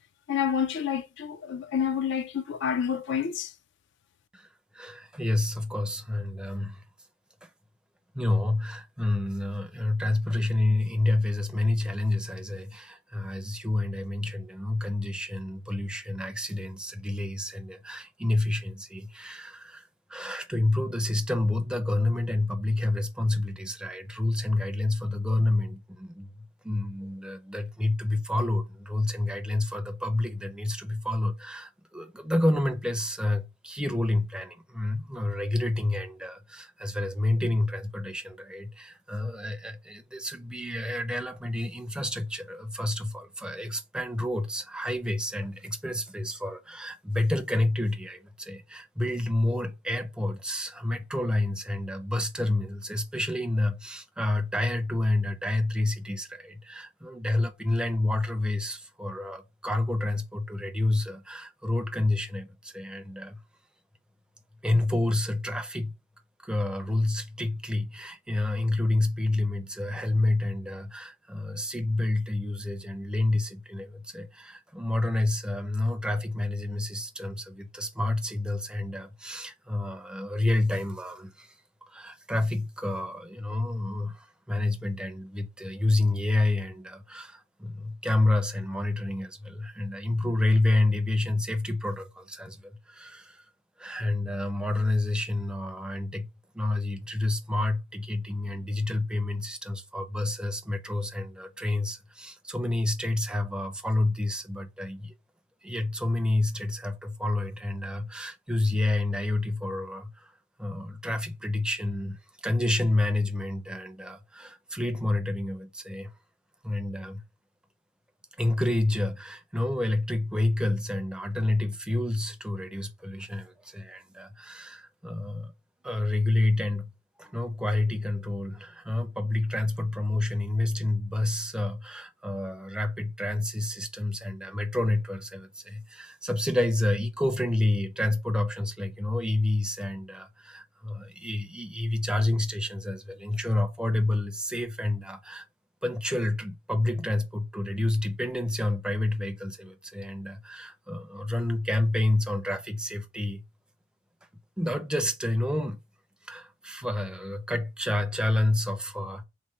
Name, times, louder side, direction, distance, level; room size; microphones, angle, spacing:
voice 1, 0.3-3.5, left 8 dB, 65° left, 0.4 m, -28 dB
voice 2, 4.7-6.8 7.4-7.5 8.1-63.4 64.6-65.9 66.4-81.5 81.9-93.4 93.8-96.3 96.5-105.1 105.6-110.3 110.6-116.1 116.6-117.2 118.4-125.5 125.8-126.9 127.2-145.5 145.8-153.4 154.6-155.8 156.2-159.2, left 2 dB, 5° right, 0.4 m, -29 dB
3.1 x 2.1 x 4.2 m
head